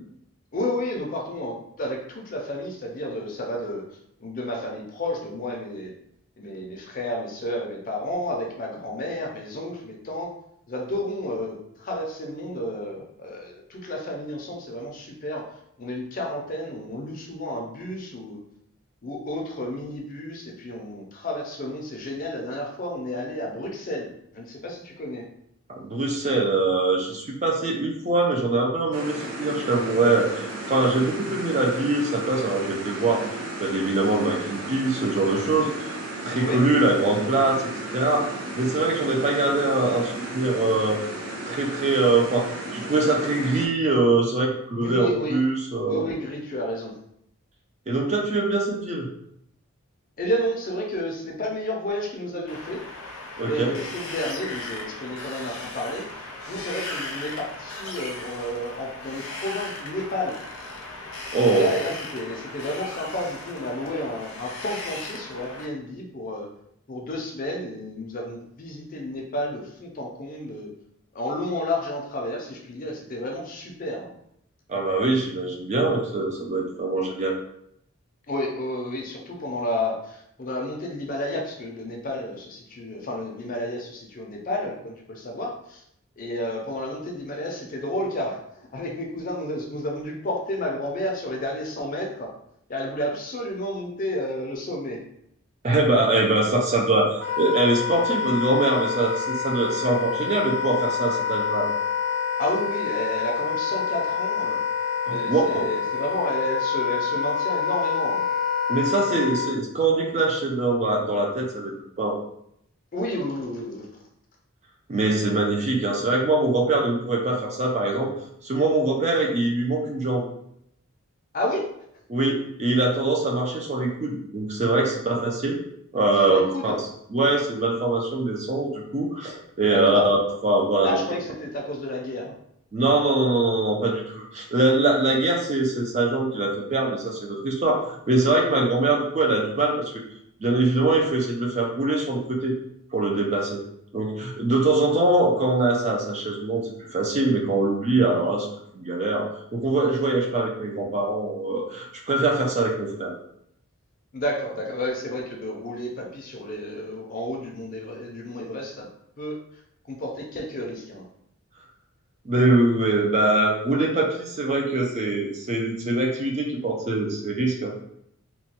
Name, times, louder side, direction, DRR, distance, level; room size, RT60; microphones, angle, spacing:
voice 1, 0.5-3.8 4.2-5.9 6.4-10.3 10.7-15.5 15.8-18.4 19.0-25.2 36.3-36.7 44.8-45.4 45.9-46.9 50.2-52.8 53.4-56.0 56.5-60.4 61.5-66.5 66.9-70.7 71.1-74.1 78.3-85.8 86.2-92.3 92.7-95.0 102.4-104.6 105.1-108.2 112.9-113.9 121.3-121.7 126.2-126.8 129.6-130.0 130.8-132.3 154.1-158.9 159.2-159.4 159.8-161.0, left 1 dB, 35° left, 0 dB, 0.4 m, -31 dB
voice 2, 25.8-33.3 33.6-36.0 36.2-38.3 38.6-41.0 41.5-46.1 47.9-49.1 53.4-53.7 61.3-61.7 74.7-77.3 95.6-101.7 105.1-105.7 108.7-111.7 112.0-112.2 114.9-118.1 118.4-120.2 122.1-125.6 125.9-126.7 127.1-130.2 130.4-131.0 132.7-139.9 140.4-142.5 142.9-143.6 143.9-148.5 148.7-153.1 162.3-167.7, right 2 dB, 30° right, 0 dB, 0.4 m, -23 dB
sound 1, 28.9-43.7, right 1 dB, 75° right, 0.7 m, -34 dB
Wind, 52.5-65.7, left 2 dB, 85° left, 0.6 m, -37 dB
Wind instrument woodwind instrument, 97.2-109.5, left 7 dB, 50° right, 0.9 m, -27 dB
3.0 x 2.2 x 2.8 m, 0.73 s
head